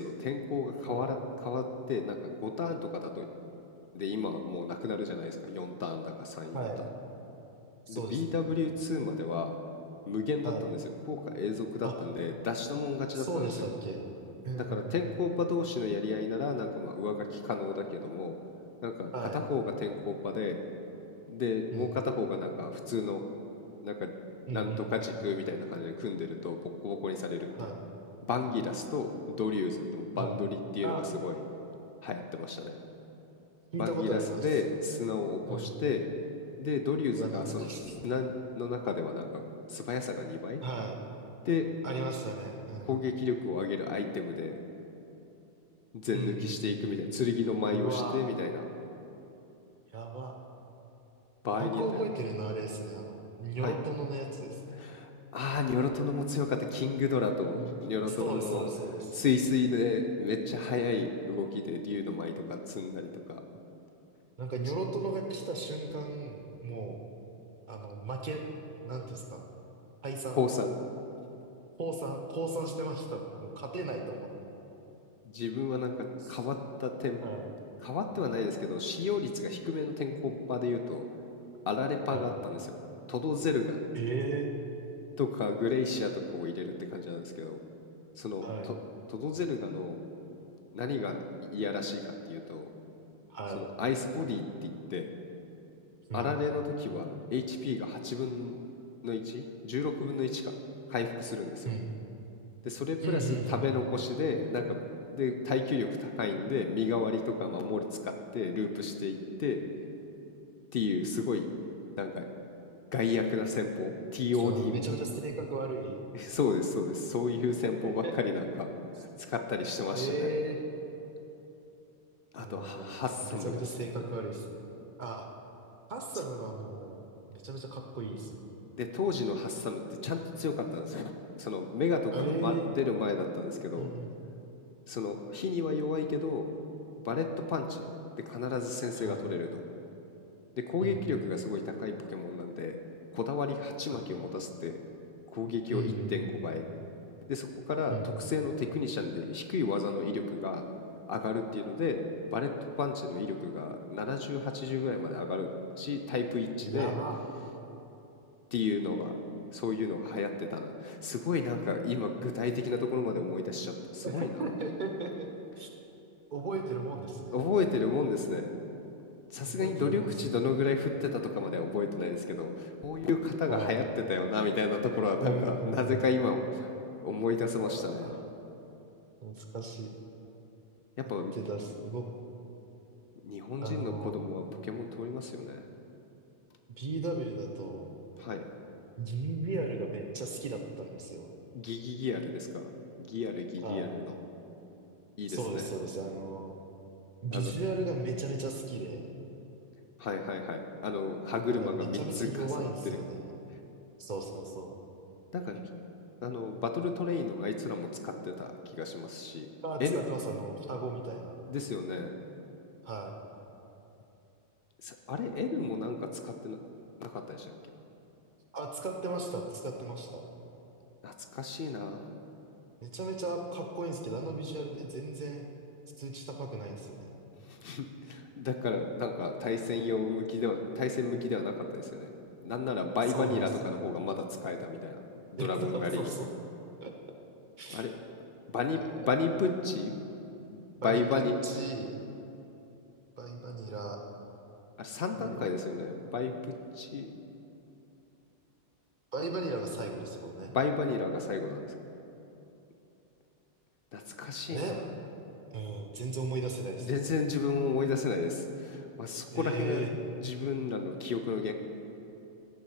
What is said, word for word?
天候が変わら変わってなんかごターンとかだとで今はもうなくなるじゃないですか。よんターンだかさん、よんターン、はい、そうです。 ビーダブリューツー までは無限だったんですよ、効果永続だったんで出したもん勝ちだったんですよ。そうでしたっけ。だから天候馬同士のやり合いならなんかまあ上書き可能だけども、なんか片方が天候馬で、でもう片方がなんか普通のなんかなんとか軸みたいな感じで組んでるとボッコボコにされる。バンギラスとドリューズとバンドリっていうのがすごい流行ってましたね。バンギラスで砂を起こして、でドリューズがその砂の中ではなんか素早さがにばい、はい、でありましたね、うん、攻撃力を上げるアイテムで全抜きしていくみたいな、剣の舞をしてみたいな。やば。場合によって覚えてるのあれですね、ニョロトノのやつですね。ああ、ニョロトノも強かった。キングドラとニョロトノのスイスイでめっちゃ速い動きで竜の舞とか積んだりとか。なんかニョロトノが来た瞬間もうあの負けなんですか、敗散、降参降参降参してました。もう勝てないと思う。自分はなんか変わった点、変わってはないですけど使用率が低めの天候馬でいうとアラレパがあったんですよ。トドゼルガ、えー、とかグレイシアとかを入れるって感じなんですけど、その、はい、ト, トドゼルガの何がいやらしいかっていうと、はい、そのアイスボディって言ってアラレの時は エイチピー がはちぶんのいち、じゅうろくぶんのいちか回復するんですよ。でそれプラス食べ残しでなんかで耐久力高いんで身代わりとか守り使ってループしていってっていうすごいなんか害悪な戦法 ティーオーディー めちゃめちゃ性格悪い。そうですそうです、そういう戦法ばっかりなんか使ったりしてましたね。あとハッサム、めちゃめちゃ性格悪いですね。あ、ハッサムはもうめちゃめちゃかっこいいです。で当時のハッサムってちゃんと強かったんですよ。そのメガとかが出る前だったんですけど、その火には弱いけどバレットパンチで必ず先制が取れると。で攻撃力がすごい高いポケモンなんでこだわり鉢巻きを持たせて攻撃を いってんごばいで、そこから特性のテクニシャンで低い技の威力が上がるっていうのでバレットパンチの威力がななじゅう、はちじゅうぐらいまで上がるしタイプ一致でっていうのがそういうのが流行ってた。すごいなんか今具体的なところまで思い出しちゃった。すごいな覚えてるもんですね。覚えてるもんですね。さすがに努力値どのぐらい振ってたとかまでは覚えてないですけど、こういう方が流行ってたよなみたいなところはなんかなぜか今思い出せましたね。難しい。やっぱ日本人の子供はポケモン通りますよね。 ビーダブリュー だとはいギギギアルがめっちゃ好きだったんですよ。ギギギアルですか。ギアルギギアルのいいですね。そうですそうです。あのビジュアルがめちゃめちゃ好きで、はいはいはい、あの歯車がみっつ重なってる。そうそうそう。なんかあのバトルトレインのあいつらも使ってた気がしますし。あ、使ってます。あの双子みたいなですよね。はい。あれ L もなんか使って な, なかったでしたっけ。あ、使ってました使ってました。懐かしいな。めちゃめちゃかっこいいんですけど、あのビジュアルで全然数値高くないんですよねだからなんか対戦用向きでは対戦向きではなかったですよね。なんならバイバニラとかの方がまだ使えたみたいな。ドラゴンがリーあれバニバニプッチバイバニバイバニラあれさんだんかいですよね。バイプッチバイバニラが最後ですよね。バイバニラが最後なんですか。懐かしいね。うん、全然思い出せないです。全然自分も思い出せないです。まあ、そこら辺が自分らの記憶の限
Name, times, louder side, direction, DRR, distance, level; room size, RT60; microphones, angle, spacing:
voice 1, 0.0-3.3 3.9-6.9 7.9-9.6 10.1-10.8 11.1-13.7 14.6-18.4 18.8-20.6 21.3-23.2 23.8-24.1 24.5-27.5 28.2-31.4 32.0-32.8 33.8-36.1 36.6-37.7 38.0-39.3 39.7-40.6 41.4-41.7 42.8-44.6 45.9-48.6 51.4-52.0 53.6-53.8 54.7-58.7 59.1-63.4 70.3-70.7 75.2-75.9 76.3-77.2 77.8-81.0 81.7-82.6 83.1-83.8 85.2-87.6 88.2-88.8 89.1-90.0 90.7-91.2 91.5-92.7 93.5-95.1 96.1-98.6 99.0-100.5 100.9-101.7 102.6-104.8 105.1-109.6 110.7-111.5 112.0-112.3 112.9-114.9 116.1-118.7 119.2-120.4 122.3-123.6 128.8-131.1 131.4-133.9 134.9-136.5 137.0-137.9 138.3-139.6 140.6-142.8 143.1-144.8 145.3-146.6 147.3-150.7 151.1-152.0 152.3-155.5 155.7-157.0 158.5-159.1 159.5-164.4 167.3-168.5 169.3-176.7 177.0-178.2 181.1-181.3 183.2-185.6 188.2-188.4 191.5-192.7 193.0-194.1 195.2-195.7 197.3-197.5 200.0-203.0 205.3-205.6 206.2-209.5 209.8-210.0 211.5-212.1 214.8-216.6 217.0-217.5 221.0-222.0 227.5-232.1 232.4-235.0 235.3-236.1 237.7-237.9 238.5-240.0 240.5-241.3 244.8-247.1 250.5-251.7 253.9-254.9 256.8-259.9 260.2-261.5, left 4 dB, 60° left, 6 dB, 0.8 m, -32 dB
voice 2, 7.9-8.4 10.4-10.6 11.8-11.9 13.1-14.0 14.4-15.0 19.1-19.4 21.7-21.9 24.5-24.9 27.5-27.8 30.2-30.4 30.8-31.0 33.7-34.5 35.5-35.8 37.1-37.9 40.6-41.0 41.8-42.9 46.1-47.0 47.7-48.2 49.9-50.3 51.6-54.8 57.5-57.7 58.1-59.2 64.4-67.0 67.7-68.4 68.8-69.4 70.0-70.4 71.8-74.3 76.2-76.4 77.2-77.4 82.1-82.3 83.9-84.5 88.4-88.7 93.3-93.6 96.1-96.3 101.6-101.9 103.0-103.7 114.4-116.0 117.8-118.1 119.9-120.6 122.4-122.9 123.2-124.6 125.0-125.3 125.9-127.0 127.3-128.5 132.1-132.7 133.8-134.1 139.0-139.3 140.8-141.0 143.9-144.1 145.7-146.3 147.9-148.1 156.6-157.2 164.0-165.3 165.6-165.7 166.3-167.4 169.5-170.1 173.5-173.8 175.2-176.1 177.6-178.2 179.2-179.9 181.3-182.0 183.6-184.1 186.8-187.9 189.0-191.3 193.6-193.9 195.3-196.6 197.2-199.1 201.5-203.3 204.0-204.7 209.6-211.3 212.8-213.1 218.5-220.2 222.8-225.5 226.0-227.1 233.1-233.8 235.4-236.3 236.8-236.9 237.6-237.9 239.0-239.1 240.8-242.0 243.2-244.0 245.2-245.4 249.1-250.6 254.5-254.8 255.5-256.9 259.3-259.9, right 3 dB, 45° right, 3 dB, 0.8 m, -36 dB
15.0 x 6.9 x 4.8 m, 2.9 s
omnidirectional pair, 1.2 m